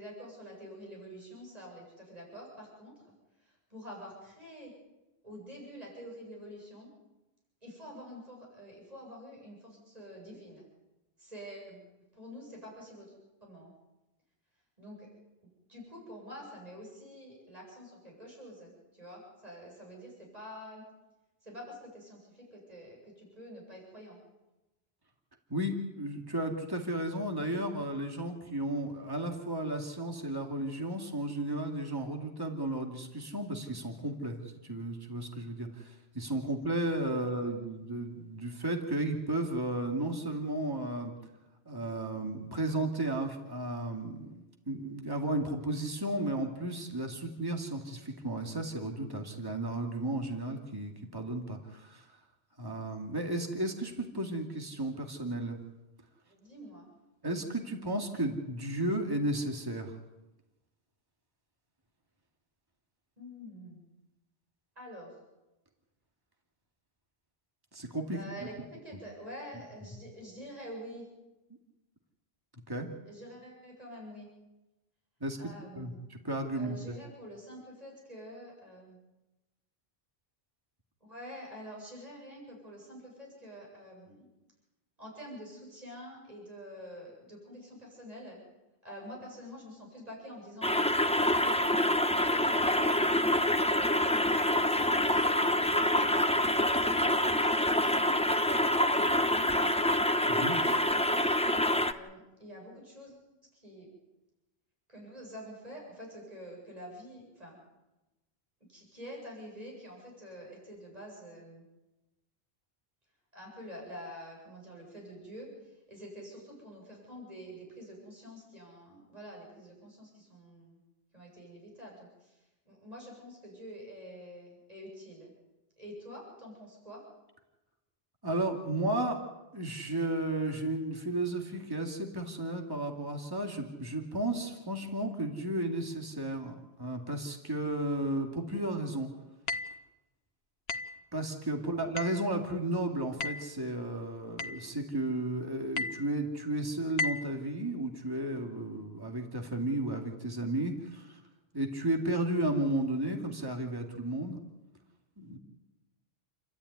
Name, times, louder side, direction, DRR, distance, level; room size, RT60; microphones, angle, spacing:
voice 1, 0.0-3.0 3.4-4.7 5.2-6.9 7.6-10.6 11.2-11.9 12.1-13.1 13.4-13.7 14.8-15.1 15.7-20.8 21.4-24.2 37.2-37.5 56.3-56.9 63.2-63.8 64.7-65.2 68.1-71.1 73.0-74.3 75.4-76.0 76.5-79.0 81.0-84.3 85.0-88.4 88.8-90.9 91.3-93.1 93.7-98.3 98.9-99.8 100.6-103.2 103.5-103.9 104.9-107.6 108.6-111.6 113.3-120.8 121.1-125.3 125.8-127.0 141.6-141.9, equal, 40° right, -2 dB, 8.1 m, -47 dB
voice 2, 25.5-41.1 41.7-52.1 52.6-55.6 57.2-60.0 67.7-68.2 72.7-72.9 75.2-76.8 100.3-100.6 128.2-129.2 129.5-139.1 141.1-151.2 151.5-154.4 155.2-155.4, right 1 dB, 20° right, 2 dB, 2.6 m, -33 dB
sound 1, 90.6-101.9, left 1 dB, 5° left, 0.9 m, -26 dB
sound 2, 139.5-139.8 140.7-141.0 142.0-142.3 143.2-143.5 144.4-144.7 145.8-146.1 147.0-147.3, left 4 dB, 70° left, 1.2 m, -35 dB
29.0 x 13.0 x 9.6 m, 1.0 s
omnidirectional pair, 1.1 m